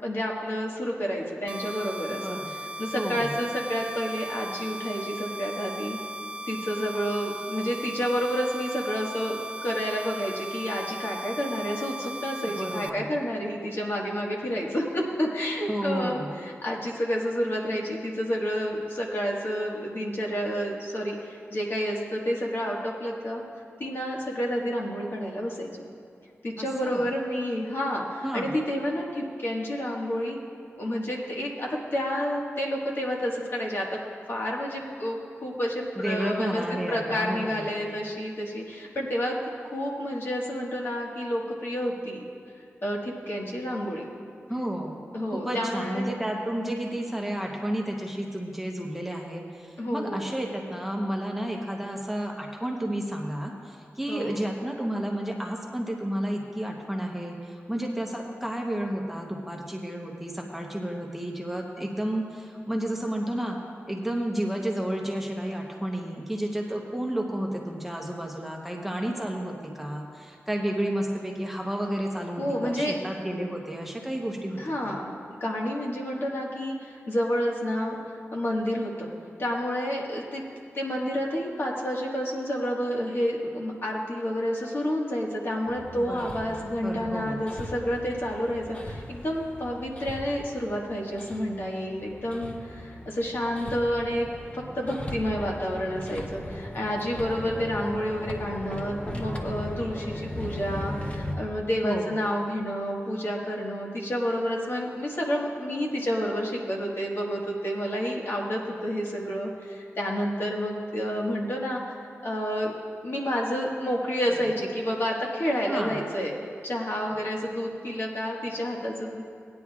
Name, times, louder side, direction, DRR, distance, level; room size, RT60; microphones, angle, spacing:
voice 1, 0.0-6.0 6.5-23.4 23.8-25.8 26.4-30.4 30.8-34.0 34.3-39.3 39.6-42.2 42.8-44.0 45.1-46.1 49.8-50.3 54.1-54.3 72.4-73.0 74.6-78.0 78.3-79.1 79.4-80.4 80.7-94.3 94.5-111.8 112.2-112.7 113.0-116.3 116.6-119.2, equal, 55° left, -2 dB, 1.6 m, -29 dB
sound 1, 1.5-12.9, right 1 dB, 25° right, 0.3 m, -37 dB
voice 2, 2.1-2.6 2.9-3.3 12.5-13.1 15.7-16.3 26.6-27.0 28.2-28.6 36.0-37.7 44.5-45.0 45.3-63.6 63.9-74.9 85.9-86.5 86.8-87.4 97.4-97.7 101.8-102.2 114.3-114.6 115.7-116.0, right 1 dB, 5° right, -1 dB, 0.9 m, -31 dB
Hammer, 85.7-101.3, left 1 dB, 25° left, 0.7 m, -38 dB
18.5 x 9.5 x 2.4 m, 2.3 s
wide cardioid pair, 130°, 5 cm